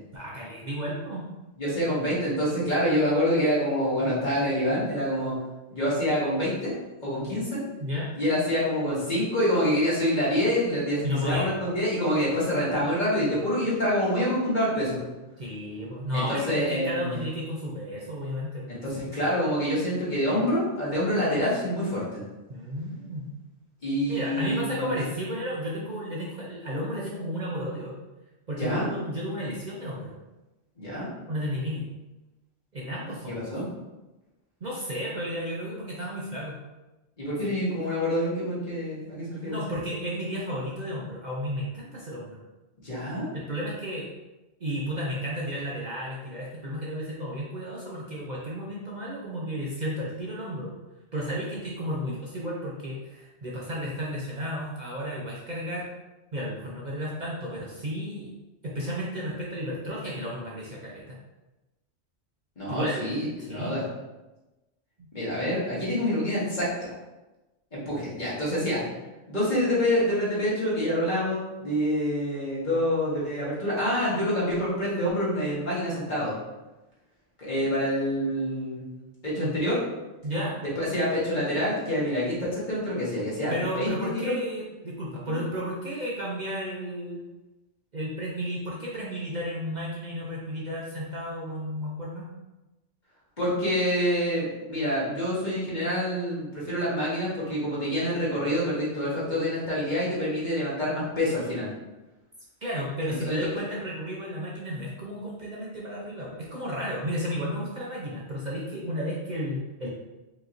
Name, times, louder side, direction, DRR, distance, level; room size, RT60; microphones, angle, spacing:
voice 1, 0.1-1.2 7.8-8.1 11.0-11.5 15.4-19.0 22.5-23.2 24.1-27.9 28.5-30.1 31.3-31.8 32.7-33.5 34.6-36.6 39.4-42.4 43.3-44.1 44.6-50.7 51.1-55.9 56.3-58.3 58.6-61.2 62.7-63.7 65.0-65.1 77.5-77.7 79.3-79.5 80.2-80.6 83.5-87.2 87.9-92.3 102.6-109.9, equal, 50° right, -4 dB, 0.6 m, -33 dB
voice 2, 1.6-5.3 5.7-7.6 8.1-15.0 16.1-17.2 18.8-22.2 23.8-24.9 28.6-28.9 30.8-31.1 33.3-33.6 37.2-39.6 42.8-43.3 62.6-63.8 65.1-66.9 67.7-68.8 69.3-76.3 77.4-78.8 79.2-79.8 80.8-84.3 85.2-85.3 93.4-101.7 103.2-103.4, equal, 40° left, -8 dB, 1.5 m, -27 dB
5.0 x 2.9 x 2.5 m, 1.1 s
omnidirectional pair, 1.2 m